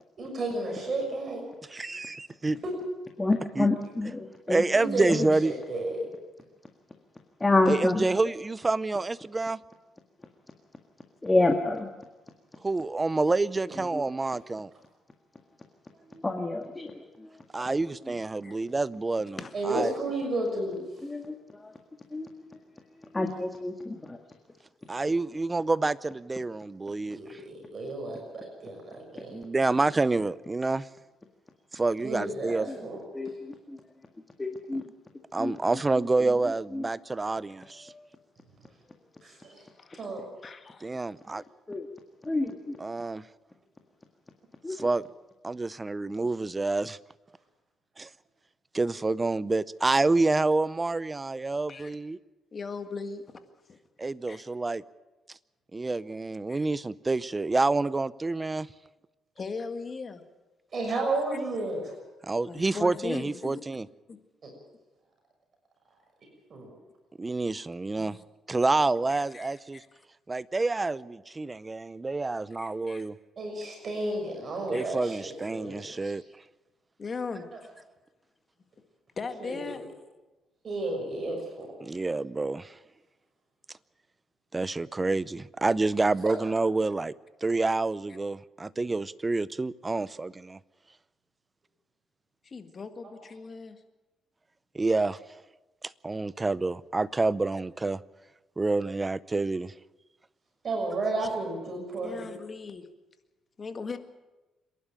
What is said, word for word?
You taking a shit, gang? What? Hey, F J, shorty. Yeah. Hey, F J, who you, you found me on Instagram? Yeah. Who? On Malaysia account or on my account? On your account. Ah, you can stand her, bleed. That's blood enough. Hey, what right. school you go to? I just went to bus. Ah, you you gonna go back to the day room, bleed. Damn, I can't even, you know? Fuck, you gotta stay up. I'm I'm finna go your ass back to the audience. Oh. Damn, I um fuck, I'm just finna remove his ass. Get the fuck on, bitch. Alright, we in here with Marion, yo, bleed. Yo, bleed. Hey, though, so like, yeah, gang, we need some thick shit. Y'all wanna go on three, man? Hell yeah. Hey, how old are you? How, he fourteen, he fourteen. We need some, you know? Cause our last exes, like, they ass be cheating, gang. They ass not loyal. They sting. They fucking sting and shit. Yeah. That bad? Yeah, yeah, bro. That shit crazy. I just got broken up with like three hours ago. I think it was three or two. I don't fucking know. She broke up with your ass? Yeah. I don't care though. I care, but I don't care. Real nigga activity. That was right after the Duke party. Yeah, I believe. You ain't gonna hit.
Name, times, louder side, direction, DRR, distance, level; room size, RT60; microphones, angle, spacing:
voice 1, 0.2-1.4 2.6-2.7 4.7-6.1 13.7-13.8 16.0-16.2 19.5-20.8 27.1-29.4 32.0-33.0 39.2-39.7 40.0-40.3 60.7-61.9 64.4-64.5 66.5-66.7 73.4-76.1 77.4-77.5 79.4-79.8 80.6-81.7 86.2-86.3 93.0-93.1 100.6-102.3, right 2 dB, 45° right, 2 dB, 6.4 m, -32 dB
voice 2, 1.7-2.6 3.6-3.7 4.5-5.5 7.7-9.6 12.6-14.7 17.5-19.4 19.6-19.9 24.9-27.4 29.3-30.9 31.7-32.7 35.3-37.9 40.8-41.4 42.8-43.2 44.7-45.0 45.4-47.0 48.0-48.1 48.7-52.2 54.0-54.8 55.7-58.7 62.2-63.9 67.2-68.2 68.5-69.8 70.3-73.1 74.7-76.2 81.8-82.7 84.5-87.1 87.4-90.6 94.7-95.2 96.0-98.0 98.6-99.7, right 3 dB, 20° right, 18 dB, 0.6 m, -28 dB
voice 3, 3.2-4.6 5.1-5.2 7.4-8.1 11.2-11.9 13.9-14.0 16.2-17.3 17.6-17.7 18.5-18.6 21.0-21.7 22.1-22.3 23.1-24.2 32.7-32.8 33.1-33.8 34.4-34.9 35.4-35.5 36.7-36.9 37.9-38.0 41.4-41.9 42.2-42.8 44.6-44.8, left 2 dB, 20° left, 3 dB, 1.8 m, -28 dB
voice 4, 40.4-40.9 51.7-51.9 52.5-53.2 53.7-53.8 54.3-54.4 56.5-56.6 59.4-60.2 62.5-63.7 64.1-64.2 68.0-68.2 69.1-69.8 72.6-73.1 74.7-74.9 77.0-77.5 79.2-79.8 92.5-93.8 102.0-102.9 103.6-104.0, left 4 dB, 40° left, 8 dB, 1.8 m, -38 dB
26.5 x 11.5 x 9.0 m, 1.1 s
cardioid pair, 90°, 0 cm